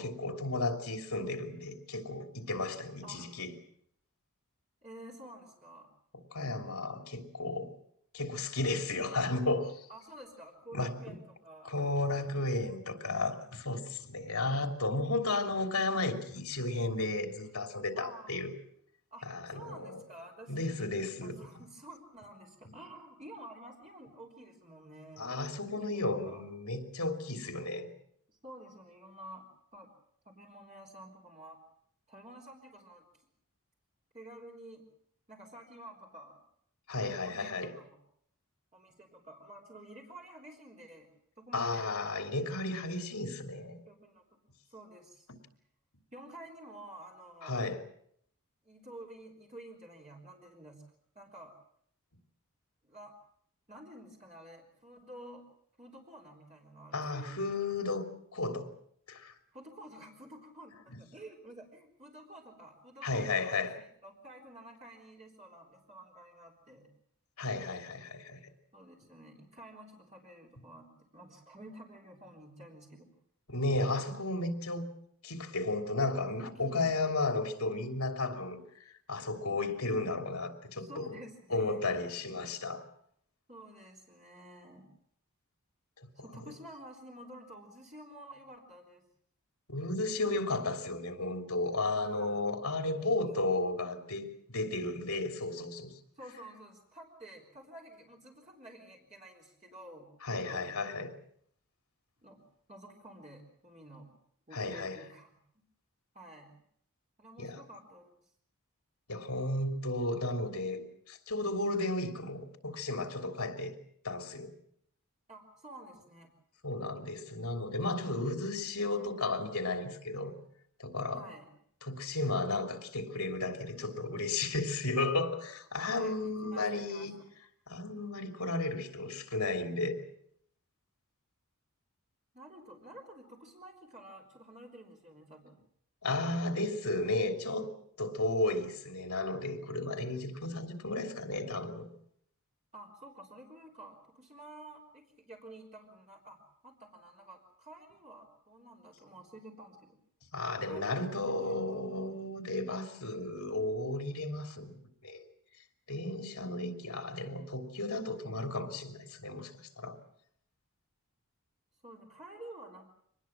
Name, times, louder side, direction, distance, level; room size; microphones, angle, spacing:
voice 1, 0.0-3.5 6.3-7.7 8.1-9.9 10.7-11.1 11.6-18.5 19.2-20.0 20.5-21.4 25.2-27.9 36.9-37.7 41.5-43.8 47.4-47.8 56.9-58.0 58.3-58.7 59.1-59.3 63.0-63.7 67.4-68.4 73.5-74.9 75.2-78.6 79.1-81.2 81.5-82.8 89.7-94.2 94.5-95.9 100.2-101.1 104.5-105.0 107.4-107.6 109.1-110.8 111.1-113.7 114.0-114.5 116.6-120.3 120.8-121.3 121.8-127.1 127.7-130.0 136.0-137.7 138.0-141.9 150.3-155.2 155.9-160.0, left 2 dB, 90° left, 3.2 m, -34 dB
voice 2, 4.8-5.9 9.9-12.3 18.0-18.3 19.1-20.9 21.2-25.3 25.8-26.5 28.3-29.9 30.2-31.6 32.1-33.0 34.1-34.8 35.3-36.4 37.0-38.0 38.7-41.1 41.4-41.9 43.9-44.4 44.7-45.3 46.1-47.6 48.6-50.8 51.2-51.5 52.8-53.2 53.7-55.4 55.8-57.4 59.5-66.9 68.7-73.1 73.8-74.0 76.4-77.2 80.8-81.9 83.5-84.9 86.1-89.0 91.9-92.5 92.9-93.5 96.1-100.8 102.2-102.4 102.7-104.1 104.5-105.3 106.1-106.6 107.2-108.1 115.3-116.3 117.8-118.6 121.1-121.5 125.7-127.1 132.3-135.6 142.7-150.0 150.7-151.8 161.8-162.9, right 1 dB, 30° right, 3.9 m, -51 dB
25.0 x 20.0 x 7.4 m
head